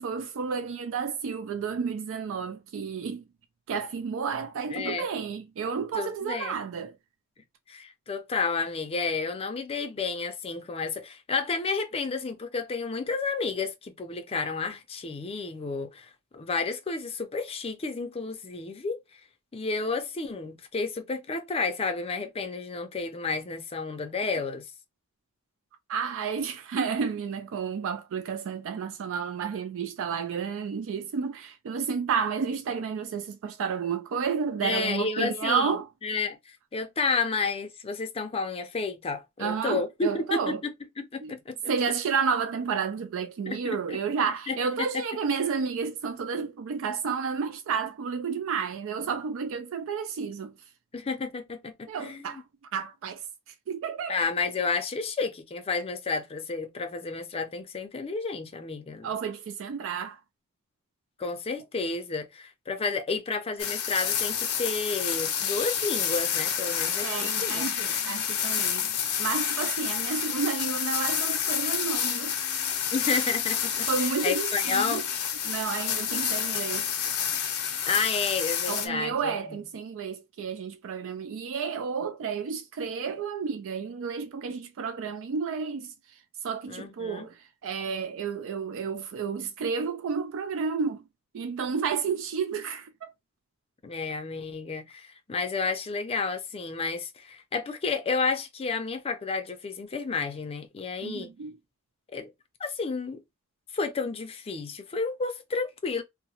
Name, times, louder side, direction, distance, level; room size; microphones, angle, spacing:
voice 1, 0.0-3.2 3.7-6.9 25.9-35.9 39.4-40.6 41.2-41.3 41.7-50.5 51.9-52.4 52.7-53.2 53.7-54.2 59.0-60.2 67.0-72.4 73.9-75.0 75.4-76.9 78.7-85.9 86.4-91.0 91.3-93.1 101.0-101.5, right 6 dB, 60° right, 0.4 m, -31 dB
voice 2, 4.7-5.1 5.9-6.6 7.7-19.2 19.5-24.7 34.6-35.8 36.0-40.7 41.0-41.7 43.5-44.0 44.5-45.0 50.9-52.4 54.1-59.1 61.2-67.7 72.9-75.0 77.9-79.6 86.7-87.3 93.8-101.3 102.1-102.3 102.6-103.2 103.7-106.0, left 4 dB, 25° left, 0.4 m, -31 dB
sound 1, 63.6-78.9, left 8 dB, 70° left, 0.6 m, -29 dB
2.7 x 2.1 x 2.8 m
head